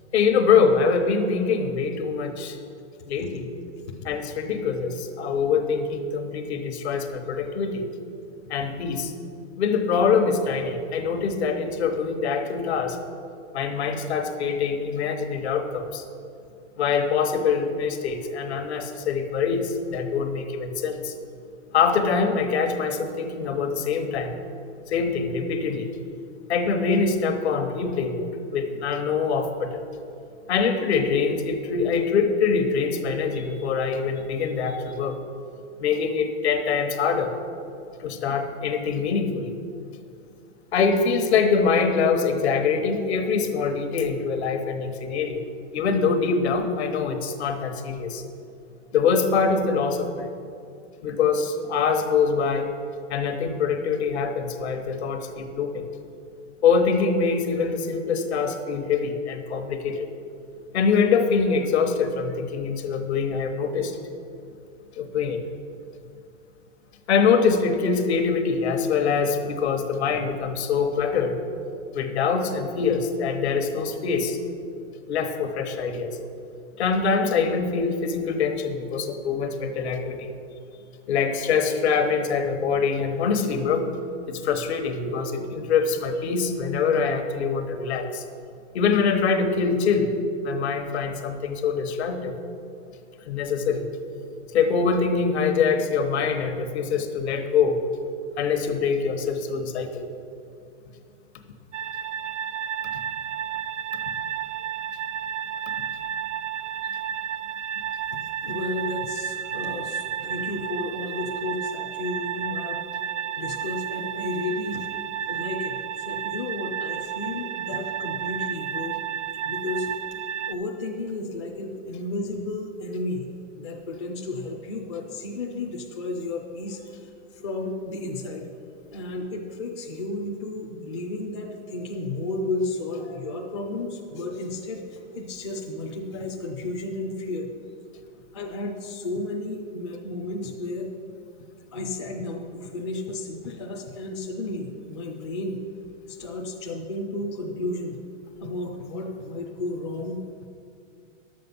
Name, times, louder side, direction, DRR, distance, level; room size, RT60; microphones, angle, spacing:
voice 1, 0.1-2.6 3.1-3.5 4.0-7.8 8.5-9.1 9.6-13.0 13.5-16.0 16.8-21.1 21.7-24.4 24.9-25.9 26.5-29.8 30.5-35.2 35.8-37.3 38.0-39.5 40.7-45.4 45.7-48.2 48.9-50.3 51.0-52.7 53.1-55.9 56.6-60.1 60.7-64.0 65.0-65.4 67.1-71.4 71.9-74.4 75.1-76.2 76.8-80.3 81.1-83.9 84.3-88.2 88.7-90.1 90.4-92.3 93.2-93.9 94.5-97.8 98.4-100.0 106.8-106.9, left 5 dB, 60° left, 6 dB, 1.2 m, -24 dB
sound 1, 101.7-120.5, right 9 dB, 70° right, 0.5 m, -32 dB
voice 2, 108.1-112.8 113.4-114.9 115.3-119.0 119.4-119.9 120.5-123.3 123.6-127.1 127.4-128.5 128.9-137.5 138.3-140.9 141.7-145.6 146.1-148.0 148.4-150.2, left 2 dB, 25° left, -1 dB, 0.4 m, -32 dB
11.0 x 7.6 x 5.4 m, 2.5 s
hypercardioid pair, 175°, 38 cm